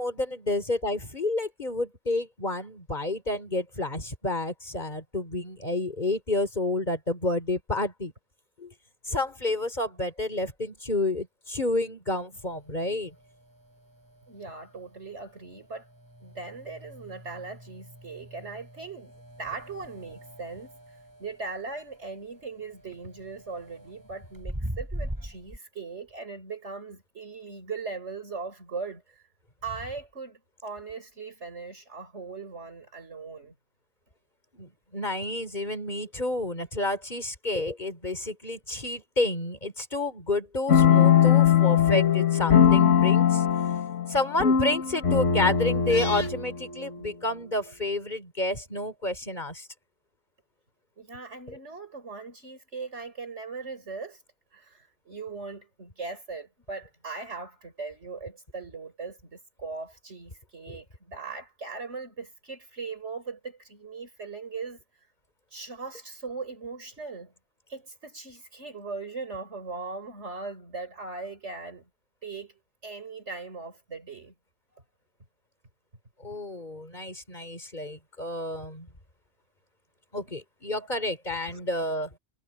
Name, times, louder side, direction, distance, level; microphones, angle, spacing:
voice 1, 0.0-8.1 8.6-8.7 9.1-13.1 34.5-43.4 44.1-49.7 51.5-51.6 60.7-60.8 76.2-78.9 80.1-82.1, left 2 dB, 40° left, 3.9 m, -30 dB
sound 1, 12.4-25.6, equal, 15° right, 5.8 m, -43 dB
voice 2, 14.3-15.9 16.2-20.7 21.2-29.2 29.6-33.5 51.0-54.2 54.5-64.8 65.5-67.3 67.7-71.9 72.2-72.5 72.8-74.3 81.5-81.6, right 4 dB, 70° right, 5.1 m, -39 dB
sound 2, 40.7-46.6, left 8 dB, 90° left, 2.5 m, -20 dB
omnidirectional pair, 1.2 m